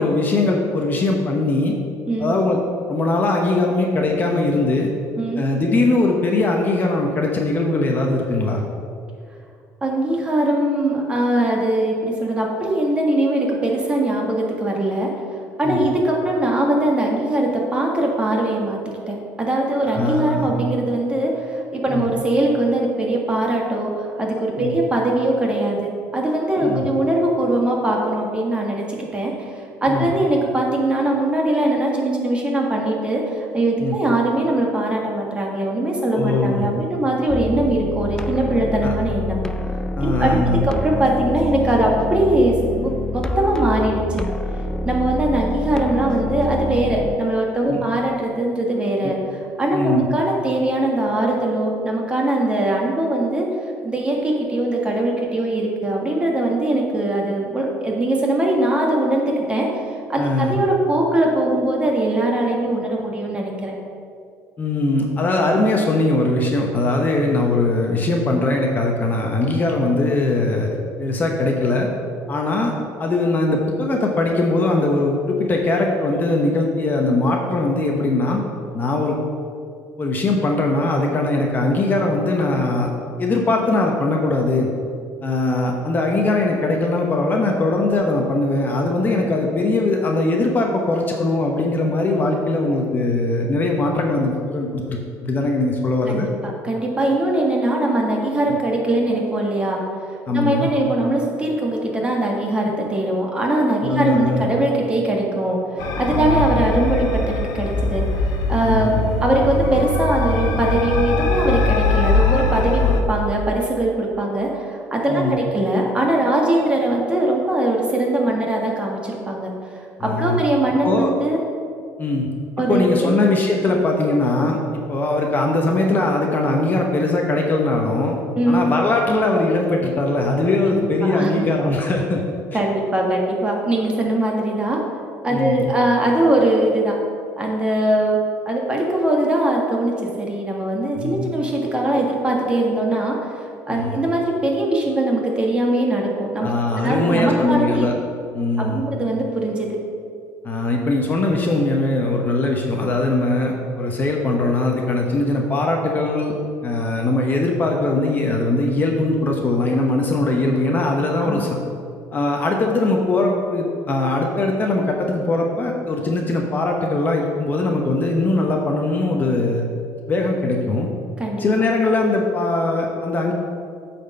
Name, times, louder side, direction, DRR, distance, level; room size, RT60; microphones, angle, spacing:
voice 1, 0.0-1.7 2.2-2.6 2.9-4.9 5.3-8.6 15.6-15.8 19.9-20.5 21.9-22.1 24.6-24.8 26.6-26.9 29.9-30.1 33.8-33.9 36.1-36.7 38.7-38.9 40.0-40.6 47.7-47.8 49.0-49.1 49.7-50.0 60.2-60.6 64.6-70.7 71.0-71.9 72.3-72.7 73.0-78.4 78.7-79.2 80.0-82.9 83.2-84.7 85.2-96.3 98.5-98.6 100.3-100.7 103.8-104.4 106.1-106.4 108.6-109.0 115.1-115.4 120.0-120.4 120.8-121.1 122.0-122.3 122.7-128.2 128.5-132.2 132.5-132.6 135.3-135.7 141.0-141.3 143.7-144.0 146.4-147.9 148.3-148.8 150.4-156.3 156.6-161.6 162.1-169.7 170.1-170.9 171.4-173.3, left 2 dB, 30° left, 1 dB, 0.9 m, -20 dB
voice 2, 9.8-15.1 15.6-18.8 19.1-29.5 29.8-39.4 40.0-40.4 40.6-44.2 44.8-49.2 49.6-53.5 53.8-59.8 60.1-63.7 96.1-99.8 100.3-108.0 108.5-119.5 120.0-121.4 122.6-123.2 123.6-123.7 128.4-128.7 130.7-131.5 132.5-134.8 135.2-137.0 137.4-138.2 138.4-147.9 148.6-149.7 161.2-161.4 171.2-171.4, right 1 dB, 20° right, -1 dB, 1.6 m, -21 dB
sound 1, 37.3-47.2, left 2 dB, 10° left, 0.4 m, -27 dB
sound 2, 105.8-113.0, left 3 dB, 75° left, 0.9 m, -21 dB
8.6 x 4.3 x 6.5 m, 2.3 s
cardioid pair, 125°, 6 cm